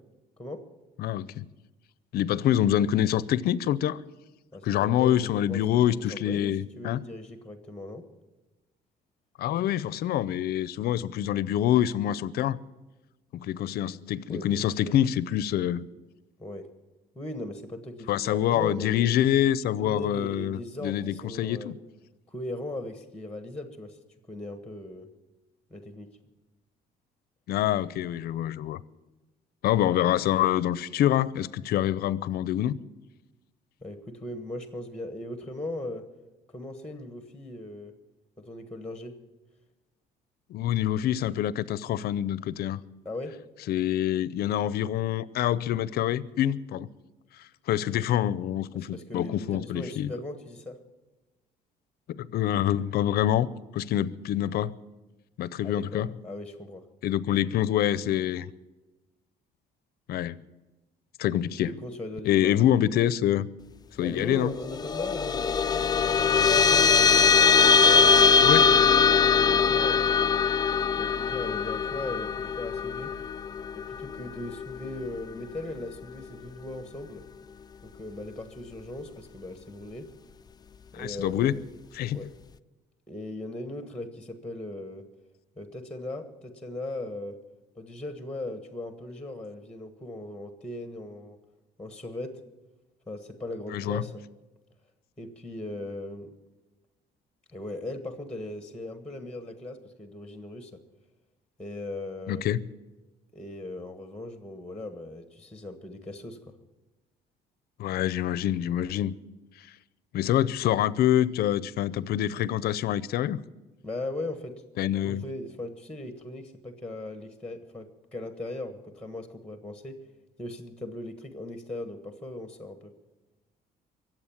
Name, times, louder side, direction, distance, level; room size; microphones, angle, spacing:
voice 1, 1.0-1.4 2.1-4.0 4.6-7.0 9.4-12.6 13.3-15.8 18.1-21.7 27.5-28.8 29.6-32.8 40.5-42.8 43.7-46.9 47.7-50.1 52.1-53.5 53.7-54.7 55.4-56.1 57.0-58.5 60.1-60.4 61.2-61.7 62.2-63.5 64.0-64.5 68.4-69.0 80.9-81.5 81.9-82.2 93.7-94.0 102.3-102.6 107.8-109.1 110.1-113.4 114.8-115.2, left 11 dB, 65° left, 0.6 m, -26 dB
voice 2, 4.5-8.1 14.3-15.0 16.4-16.7 17.1-19.1 19.8-21.7 22.3-24.0 24.3-25.1 25.7-26.2 33.8-36.1 36.5-37.9 38.4-39.2 43.0-43.4 48.7-50.8 55.6-56.8 61.6-62.5 64.0-67.0 67.8-70.2 71.0-73.2 73.7-77.2 77.8-80.1 80.9-81.7 82.1-82.3 83.1-85.1 85.6-87.4 87.8-91.4 91.8-92.4 93.1-94.1 95.2-96.3 97.5-100.8 101.6-102.4 103.3-106.5 113.8-114.6 115.0-120.0 120.4-122.9, left 1 dB, 5° left, 1.4 m, -38 dB
sound 1, 64.6-75.4, left 6 dB, 25° left, 0.4 m, -22 dB
23.5 x 7.9 x 7.2 m
cardioid pair, 110°, 17 cm